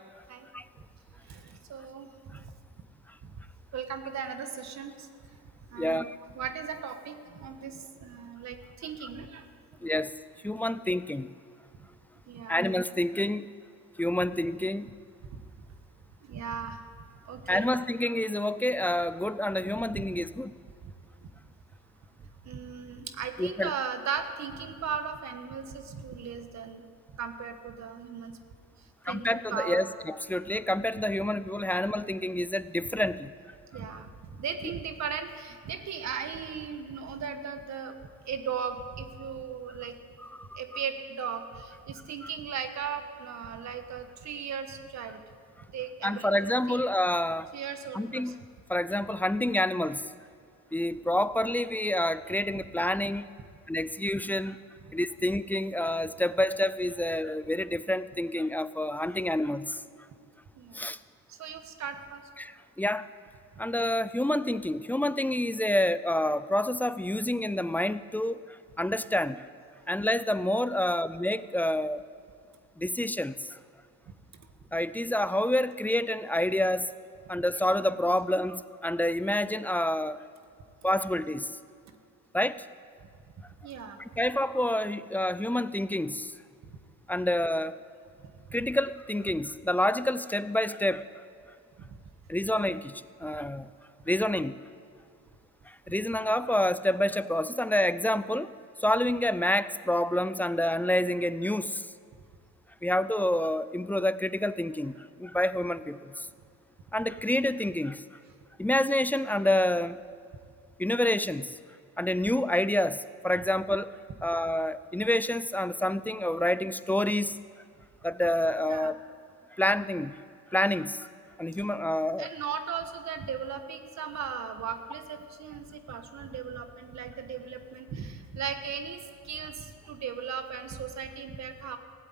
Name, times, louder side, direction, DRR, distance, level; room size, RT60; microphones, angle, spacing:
voice 1, 1.2-2.4 3.2-3.4 3.7-5.1 5.7-6.0 6.3-9.5 9.9-10.0 11.8-11.9 12.3-12.6 15.3-15.7 16.2-17.7 19.9-20.0 20.8-20.9 22.2-26.8 27.2-28.4 28.8-29.9 33.7-38.0 38.3-40.0 40.5-45.2 45.7-46.8 47.5-48.3 60.5-60.9 61.3-62.3 74.4-74.5 83.0-83.1 83.6-84.0 88.2-88.3 91.8-92.0 118.6-118.9 122.2-131.8, right 7 dB, 65° right, 8 dB, 1.4 m, -37 dB
voice 2, 5.8-6.1 9.8-10.1 10.4-11.3 12.5-13.5 14.0-14.9 17.5-20.5 23.4-23.7 29.0-33.3 40.4-40.6 46.0-47.5 47.9-48.3 48.7-50.0 50.7-53.3 53.7-54.6 54.9-59.8 60.7-61.0 62.4-63.1 63.6-69.4 69.9-72.0 72.8-73.6 74.7-76.9 77.3-80.2 80.8-81.5 82.3-82.7 84.2-86.3 87.1-87.8 88.5-91.1 92.3-93.7 94.1-94.6 95.7-98.5 98.8-101.9 102.8-106.3 106.9-108.0 108.6-110.0 110.8-111.6 112.0-117.4 118.0-119.0 119.6-120.2 120.5-121.1 121.4-122.3, left 1 dB, 5° left, 15 dB, 0.4 m, -28 dB
16.5 x 8.0 x 9.5 m, 2.3 s
cardioid pair, 90°, 30 cm